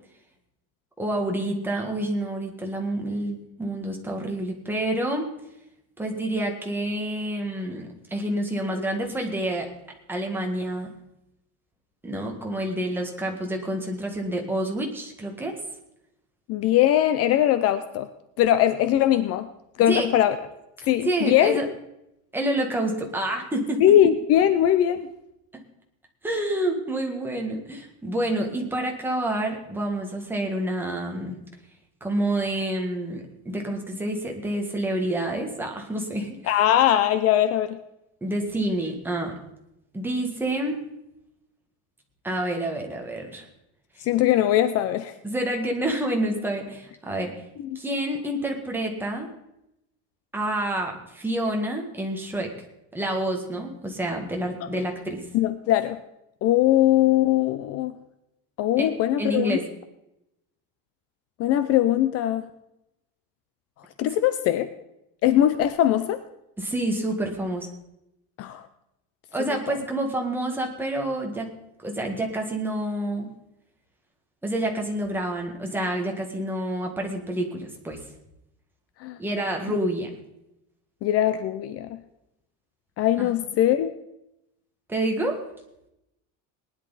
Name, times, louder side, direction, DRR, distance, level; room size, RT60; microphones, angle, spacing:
voice 1, 1.0-5.3 6.0-9.7 10.1-10.9 12.0-15.6 19.9-20.1 21.1-21.7 22.3-24.0 26.2-31.4 32.0-36.5 38.2-39.4 39.9-40.8 42.2-43.4 45.2-47.3 47.8-49.3 50.3-52.5 52.9-55.2 58.8-59.7 66.6-67.7 69.3-71.5 71.8-73.3 74.4-78.0 79.2-80.1 83.2-83.3 84.9-85.4, right 1 dB, 5° right, 1 dB, 1.8 m, -28 dB
voice 2, 16.5-18.1 18.4-19.5 19.8-20.4 20.9-21.6 23.8-25.1 36.5-37.8 44.0-45.1 47.6-47.8 55.3-56.0 56.4-57.9 58.6-59.6 61.4-62.4 64.0-64.7 65.2-66.2 68.4-68.6 69.7-69.8 79.0-79.2 79.7-79.8 81.0-82.0 83.0-83.9, left 12 dB, 45° left, 11 dB, 0.7 m, -21 dB
19.5 x 10.5 x 4.1 m, 0.85 s
cardioid pair, 170°, 34 cm